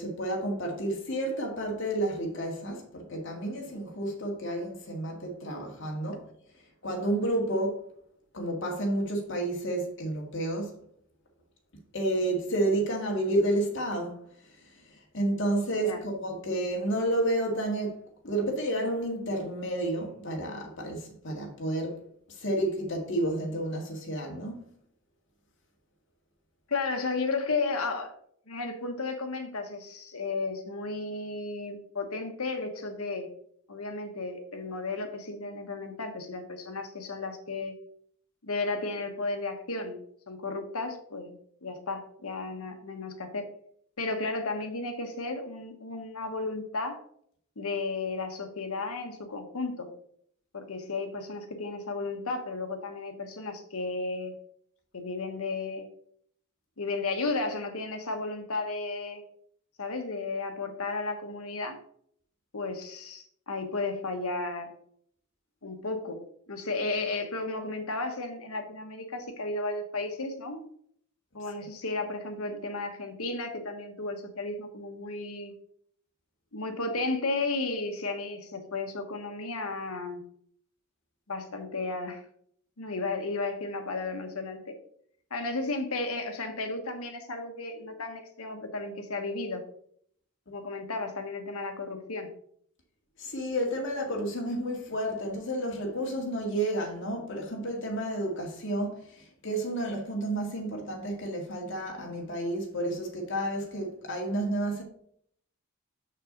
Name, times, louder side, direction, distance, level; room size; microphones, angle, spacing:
voice 1, 0.0-6.3 6.8-7.9 8.3-10.8 11.9-14.2 14.6-18.0 18.2-22.0 22.3-24.6 93.2-104.8, right 1 dB, 55° left, 2.0 m, -31 dB
voice 2, 26.7-28.1 28.5-33.3 33.7-37.8 38.4-40.0 40.3-41.4 41.6-43.5 44.0-47.0 47.6-49.9 50.5-54.3 54.9-55.9 56.8-59.2 59.8-61.8 62.5-64.7 65.6-70.6 71.3-75.5 76.5-80.2 81.3-82.2 82.8-84.7 85.3-89.6 90.5-92.3, left 3 dB, 80° left, 1.3 m, -34 dB
6.9 x 6.4 x 3.9 m
head